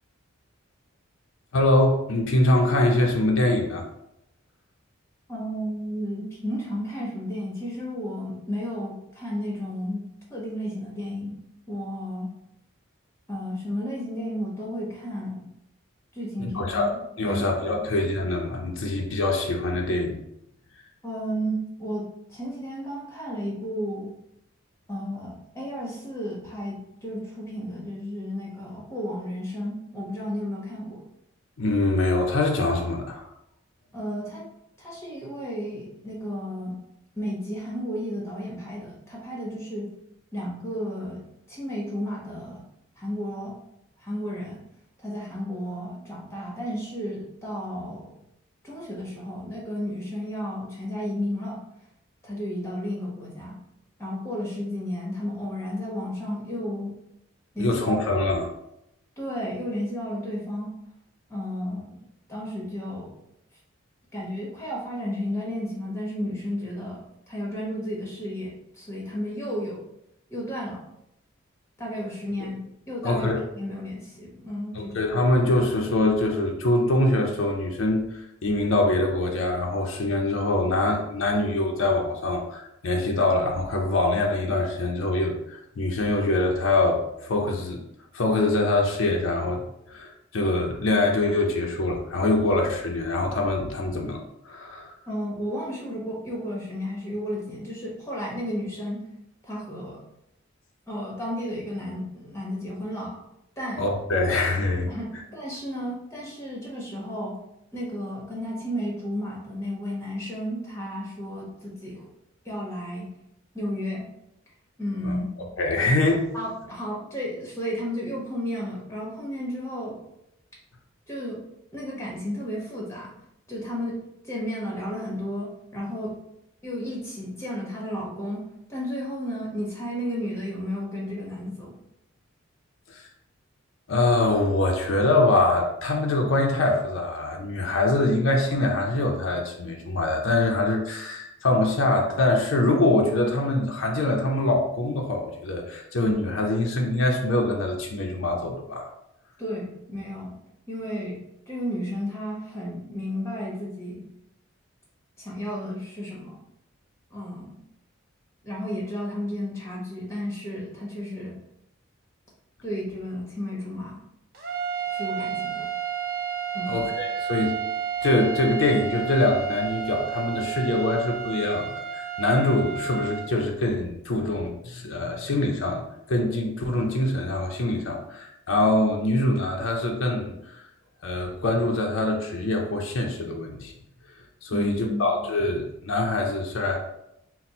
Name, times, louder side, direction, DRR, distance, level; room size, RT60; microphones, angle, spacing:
voice 1, 1.5-3.8 16.4-16.9 17.2-20.2 31.6-33.3 57.6-58.5 73.0-73.4 74.7-87.8 88.1-89.6 89.9-94.9 103.8-104.9 115.0-115.2 115.6-116.3 132.9-133.0 133.9-148.9 166.7-167.6 168.0-175.8 176.1-180.6 181.0-183.7 184.4-186.8, left 2 dB, 70° left, 1 dB, 0.6 m, -24 dB
voice 2, 5.3-10.0 10.3-11.4 11.7-12.3 13.3-15.4 16.1-17.0 17.2-17.4 17.7-17.9 21.0-24.1 24.9-31.0 33.9-34.5 34.8-36.8 37.2-39.9 40.3-42.6 43.0-43.6 44.0-44.6 45.0-48.2 48.6-51.6 52.2-53.6 54.0-56.9 57.5-58.0 59.2-60.7 61.3-63.2 64.1-69.8 70.3-70.8 71.8-72.6 72.9-75.0 95.1-99.0 99.4-100.0 100.9-103.2 103.6-103.9 104.9-107.4 107.7-112.0 112.4-113.1 113.5-114.0 114.8-115.3 116.3-120.0 121.1-121.4 121.7-123.1 123.5-126.2 126.6-131.7 149.4-150.3 150.7-151.2 151.5-154.0 155.2-156.4 157.1-157.5 158.4-161.4 162.6-164.0 164.9-165.7 166.5-166.9 184.5-185.1, equal, 15° left, -4 dB, 1.1 m, -33 dB
Small Shofar, 164.3-173.3, right 8 dB, 45° right, 0.6 m, -31 dB
4.2 x 2.1 x 4.2 m, 0.81 s
head